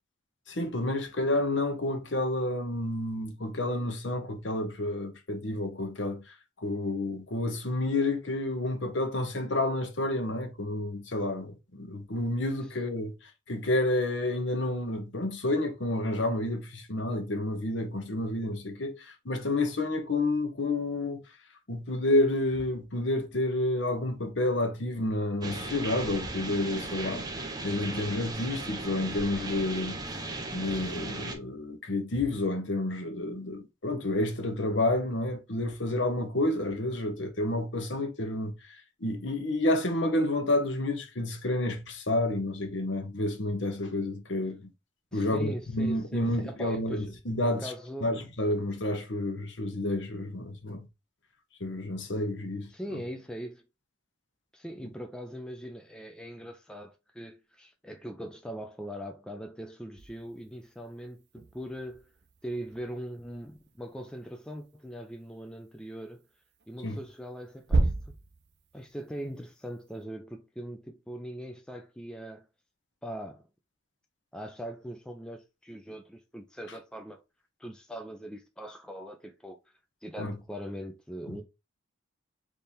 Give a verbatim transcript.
Sim, pelo menos se calhar não com aquela, hum, com aquela noção, com aquela per- perspectiva, ou com aquela, com, com assumir que um papel tão central na história, não é? Como, sei lá, o miúdo que, que quer é, ainda não, pronto, sonha com arranjar uma vida profissional e ter uma vida, construir uma vida, não sei o quê, mas também sonha com, com o poder, eh, poder ter eh, algum papel ativo na, na sociedade, ou poder, sei lá, mesmo em termos artísticos, ou em termos de de criativos ou em termos de, de, pronto, extra trabalho, não é? Poder fazer alguma coisa, às vezes até ter uma ocupação e ter um. E, e, e há sempre uma grande vontade dos miúdos que de se querem expressar e não sei o quê, não é? Vê-se muito essa coisa de que os jovens Sim, sim, têm, têm sim, sim. muito Epá, e aquela depois, necessidade por de se expressar, de acaso, expressar, de mostrar as suas, as suas ideias, os seus, os seus anseios e isso. sim, é Pronto. isso, é isso. Sim, e por acaso imagina, é, é engraçado que é aquilo que eu te estava a falar há bocado até surgiu inicialmente por eh, ter ido ver um- um- uma concentração que tinha havido no ano anterior e uma pessoa Sim, chegar lá e dizer, pá, isto, pá, isto até é interessante, estás a ver? Porque tipo, ninguém está aqui a, pá, a achar que uns são melhores que os outros, porque de certa forma tudo está a fazer isto para a escola, tipo, tirando claro. claramente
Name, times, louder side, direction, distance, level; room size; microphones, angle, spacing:
voice 1, 0.5-21.2 21.7-44.7 45.1-47.7 48.0-50.9 51.6-52.7 66.8-67.0 76.7-76.8 80.2-80.3 81.3-81.4, left 1 dB, 60° left, 1.0 m, -30 dB
sound 1, 25.4-31.4, right 2 dB, 20° right, 0.8 m, -37 dB
voice 2, 45.1-47.1 47.4-48.1 52.7-53.6 54.5-62.1 62.4-66.2 66.7-67.9 68.7-72.5 73.0-73.4 74.3-77.2 77.6-79.6 80.0-81.4, equal, 5° left, 0.5 m, -41 dB
sound 2, 60.0-70.0, right 2 dB, 55° right, 0.7 m, -36 dB
3.5 x 3.3 x 4.2 m
head